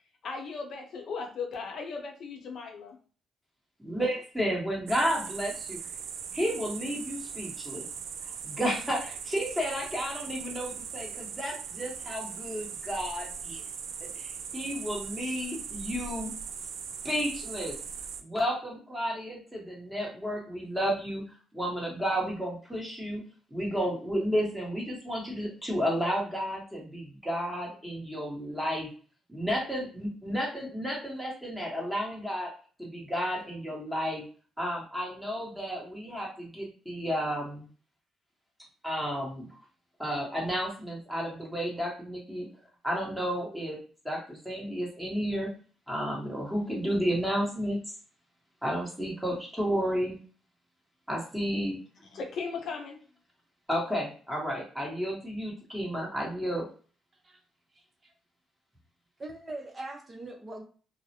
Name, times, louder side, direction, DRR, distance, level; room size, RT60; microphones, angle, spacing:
voice 1, 0.2-3.0 52.1-53.0, left 4 dB, 60° left, 2 dB, 0.7 m, -37 dB
voice 2, 3.8-5.8 6.3-7.9 8.4-13.7 14.0-16.3 17.0-17.7 18.2-21.2 21.5-23.2 23.5-28.9 29.3-32.5 32.8-34.2 34.6-37.7 38.8-39.5 40.0-42.5 42.8-43.8 44.0-45.5 45.9-47.8 48.6-50.2 51.1-51.8 53.7-56.7, equal, 5° right, -3 dB, 1.1 m, -32 dB
sound 1, 4.9-18.2, right 7 dB, 80° right, 0.3 m, -40 dB
voice 3, 57.7-58.1 59.2-60.6, right 2 dB, 25° right, 3 dB, 0.6 m, -42 dB
2.3 x 2.0 x 2.8 m, 0.40 s
cardioid pair, 90°, 0 cm